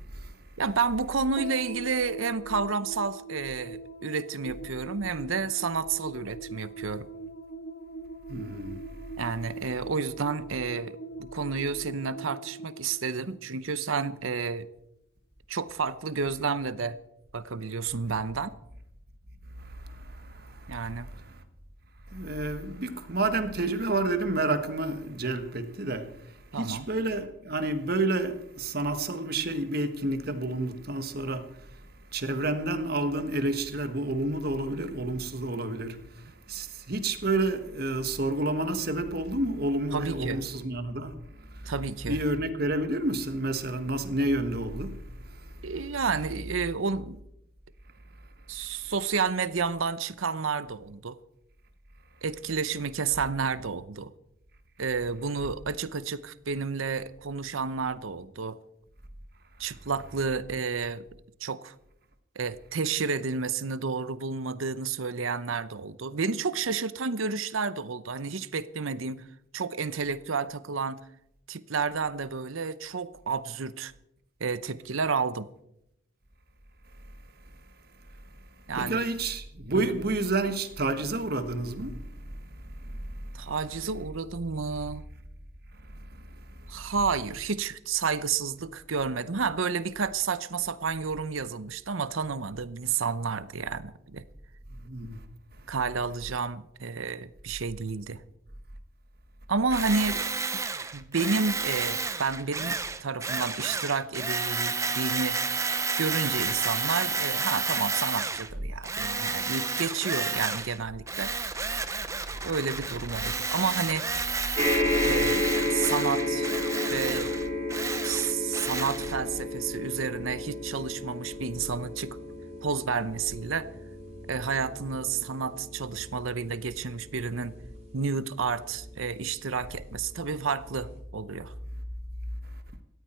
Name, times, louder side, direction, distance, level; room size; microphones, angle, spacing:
voice 1, 0.6-7.1 9.2-14.6 15.5-17.0 17.3-18.5 20.7-21.1 26.5-26.9 39.9-40.4 41.7-42.2 45.6-47.2 48.5-51.2 52.2-54.1 54.8-58.6 59.6-61.1 61.4-61.7 62.4-69.3 69.5-71.0 71.5-73.9 74.4-75.5 78.7-79.0 79.7-79.9 83.3-85.0 86.7-94.2 95.7-98.2 99.5-100.3 100.9-105.4 106.0-111.3 112.4-114.0 115.0-116.5 116.9-117.3 118.0-122.2 122.6-123.7 124.3-127.5 127.9-131.5, right 5 dB, 85° right, 0.8 m, -30 dB
sound 1, 1.4-13.9, right 3 dB, 55° left, 1.3 m, -42 dB
voice 2, 8.3-8.9 19.6-21.4 22.1-26.1 26.5-31.7 32.1-41.2 41.5-41.7 42.0-45.7 78.7-82.2 82.8-83.1 85.9-86.2 86.6-86.7 94.7-95.2 112.3-112.4, right 2 dB, 50° right, 1.4 m, -30 dB
Tools, 99.7-108.5 108.8-110.8 111.1-119.2, right 4 dB, 15° right, 0.6 m, -31 dB
sound 2, 114.6-129.1 129.9-130.0 130.2-130.3, left 2 dB, 30° right, 2.9 m, -32 dB
17.5 x 14.0 x 4.5 m
head